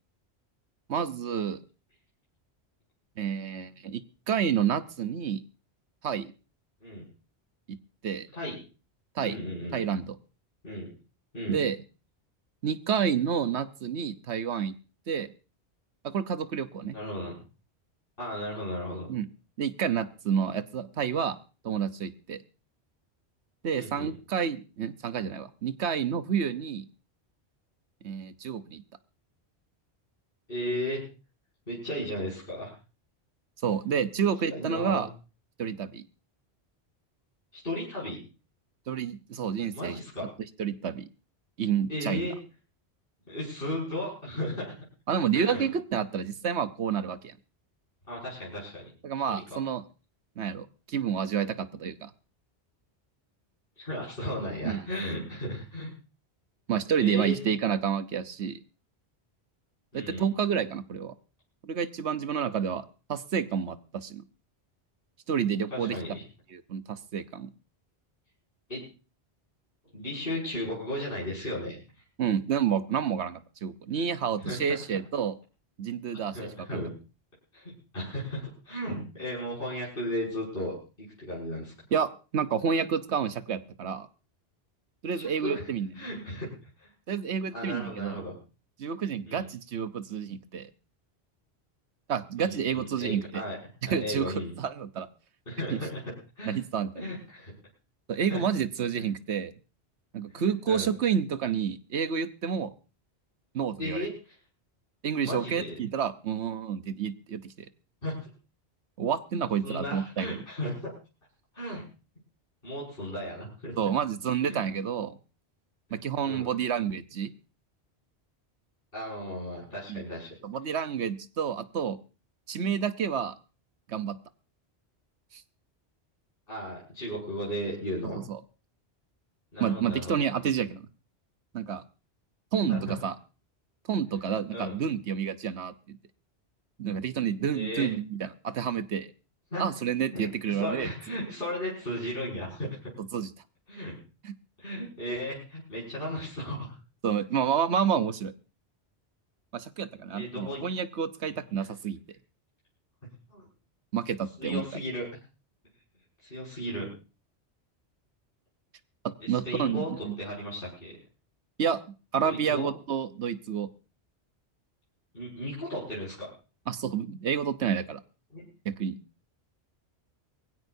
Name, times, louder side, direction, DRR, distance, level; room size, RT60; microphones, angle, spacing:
voice 1, 0.9-1.6 3.2-4.0 4.3-5.4 6.0-6.3 8.0-8.3 9.1-9.4 9.7-10.2 11.5-11.8 12.6-14.7 15.1-15.3 16.0-17.0 19.1-19.3 19.6-21.4 21.6-22.4 23.6-26.9 28.0-28.8 33.6-35.1 35.6-36.0 38.9-40.0 40.6-41.1 41.6-42.3 45.1-47.4 49.0-49.8 50.4-52.1 54.6-54.8 56.7-58.6 59.9-61.1 61.6-64.2 65.3-66.0 66.5-67.5 72.2-75.4 75.8-76.8 81.9-84.1 85.0-85.9 87.1-88.2 88.8-90.7 92.1-93.4 93.8-95.1 95.7-95.8 96.4-96.9 98.1-99.5 100.1-102.7 103.5-104.1 105.0-107.7 109.0-110.4 113.8-115.2 115.9-117.3 119.9-120.0 120.4-122.0 122.5-123.3 123.9-124.2 128.3-128.4 129.6-130.9 131.5-131.8 132.5-133.2 133.9-136.0 136.8-139.1 139.6-140.9 143.0-143.3 144.2-144.3 147.0-148.3 149.5-152.0 153.9-154.7 159.0-160.2 161.6-161.8 162.1-163.7 166.7-168.0 168.6-169.0, right 7 dB, 85° right, 11 dB, 1.2 m, -29 dB
voice 2, 8.3-8.6 9.2-9.8 10.6-10.9 11.3-11.6 16.9-17.4 18.2-19.1 23.7-24.1 30.5-31.0 31.7-32.7 34.2-35.1 37.5-38.2 39.7-40.3 41.9-42.4 43.3-44.7 45.3-45.7 48.1-48.9 49.3-49.4 53.8-55.9 57.0-57.4 59.9-60.2 65.7-66.2 68.7-68.9 69.9-71.8 74.4-74.8 76.3-77.0 77.5-81.7 85.1-85.6 85.9-86.5 86.8-86.9 87.5-88.3 89.3-89.5 92.4-93.6 93.9-94.6 95.5-96.6 97.0-97.5 98.3-98.4 98.9-99.0 100.3-100.9 103.8-104.4 105.2-105.8 108.0-108.3 109.6-110.9 111.5-111.8 112.6-113.7 114.4-114.6 116.2-116.5 118.9-120.3 126.5-128.2 129.5-130.3 132.7-132.9 134.3-134.7 137.5-137.9 139.5-139.6 140.1-142.9 143.7-144.0 144.6-146.7 150.1-150.6 151.3-151.4 153.3-153.4 154.4-155.1 156.2-156.9 159.2-161.0 162.2-162.7 165.1-166.3 168.3-168.4, equal, 55° left, -6 dB, 6.9 m, -35 dB
22.5 x 16.0 x 2.7 m, 0.34 s
omnidirectional pair, 1.1 m